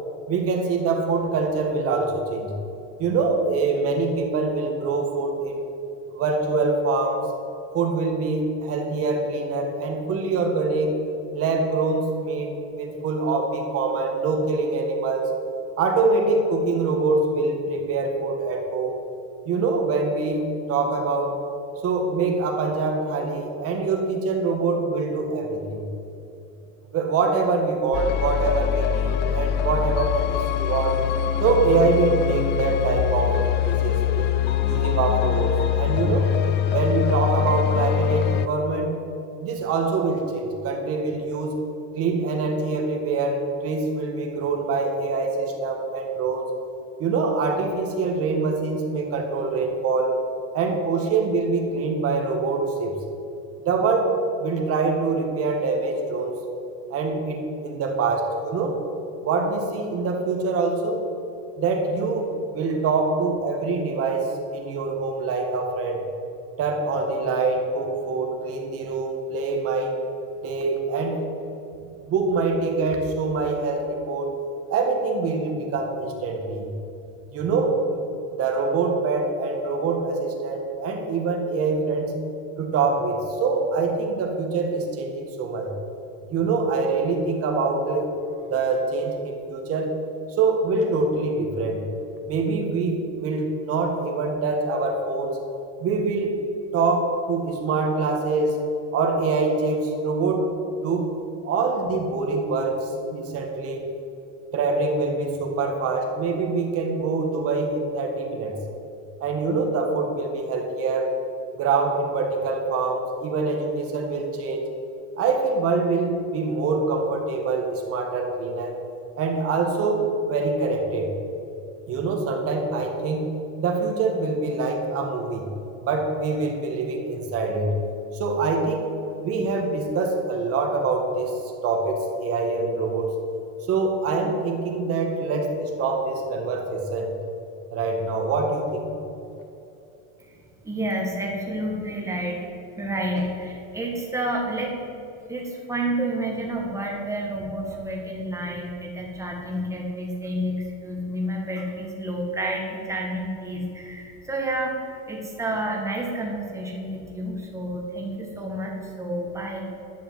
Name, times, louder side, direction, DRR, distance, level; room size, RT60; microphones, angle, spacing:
voice 1, 0.3-2.5 3.0-5.7 6.1-7.2 7.7-11.0 11.3-15.3 15.8-18.9 19.5-21.4 21.8-25.9 26.9-31.0 31.4-33.4 33.6-34.3 34.6-36.3 36.7-38.9 39.4-41.6 42.0-46.5 47.0-50.1 50.5-53.0 53.7-54.1 54.4-56.3 56.9-58.8 59.2-61.0 61.6-66.0 66.6-70.0 70.4-71.2 72.1-74.3 74.7-76.7 77.3-78.0 78.4-82.1 82.6-85.7 86.3-88.1 88.5-89.9 90.4-91.8 92.2-95.4 95.8-96.3 96.7-98.6 98.9-100.5 100.8-101.1 101.4-103.9 104.5-108.5 109.2-111.1 111.5-114.7 115.2-118.7 119.2-121.1 121.9-123.3 123.6-125.5 125.8-127.7 128.1-128.8 129.2-131.4 131.6-133.1 133.7-137.1 137.7-138.9, right 3 dB, 35° right, 2 dB, 1.9 m, -24 dB
sound 1, 27.9-38.5, left 10 dB, 30° left, 0.4 m, -23 dB
voice 2, 140.6-142.4 142.8-144.7 145.3-159.7, right 1 dB, 10° right, -1 dB, 2.0 m, -29 dB
11.5 x 6.9 x 7.9 m, 2.8 s
cardioid pair, 155°, 39 cm